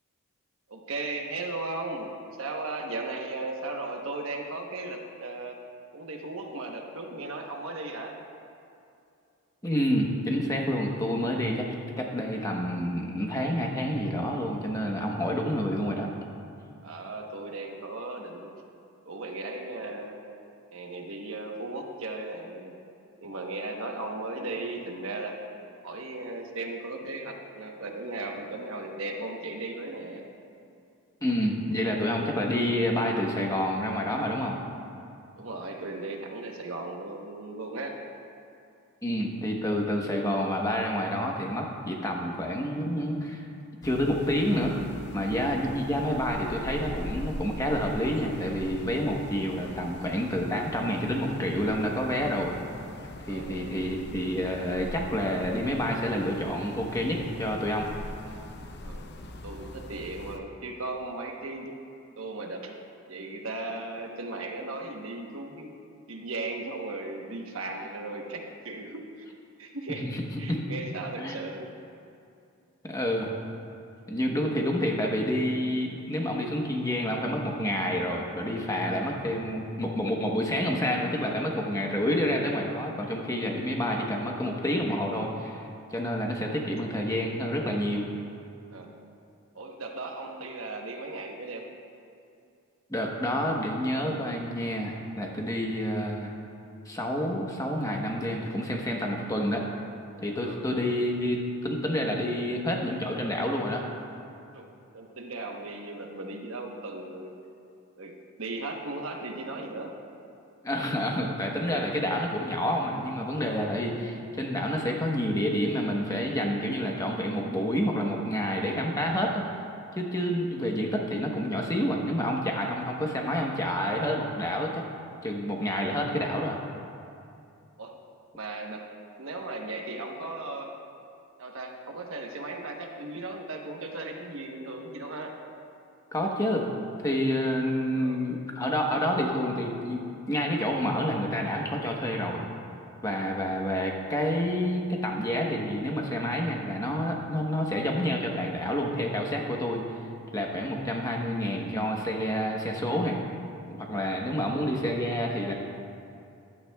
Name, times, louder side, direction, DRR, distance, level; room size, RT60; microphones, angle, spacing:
voice 1, 0.7-2.1 2.4-5.6 5.9-8.2 16.8-18.5 19.0-20.2 20.7-22.8 23.2-25.3 25.8-30.3 35.4-38.0 53.3-53.7 58.8-59.1 59.4-61.7 62.2-62.7 63.1-65.7 66.1-69.3 69.6-70.1 70.4-71.7 79.0-79.3 86.4-86.7 88.7-89.0 89.5-91.7 100.4-100.7 104.5-104.7 104.9-107.3 108.0-109.9 120.8-120.9 127.8-128.0 128.4-128.9 129.2-130.7 131.4-135.4 137.9-138.2 143.3-143.4 154.0-154.2, right 2 dB, 65° right, 2 dB, 1.1 m, -37 dB
voice 2, 9.6-11.7 12.0-16.1 31.2-34.6 39.0-43.5 43.8-44.8 45.1-52.6 53.3-57.9 69.9-70.7 71.2-71.4 72.9-73.3 74.1-88.1 92.9-96.3 96.9-99.6 100.2-103.8 110.6-119.4 119.9-124.8 125.2-126.6 136.1-136.7 137.0-140.0 140.3-142.5 143.0-149.9 150.3-153.2 153.7-155.5, equal, 15° left, 0 dB, 1.1 m, -28 dB
sound 1, 43.8-60.4, left 1 dB, 50° left, 0.7 m, -42 dB
15.0 x 12.0 x 2.3 m, 2.6 s
head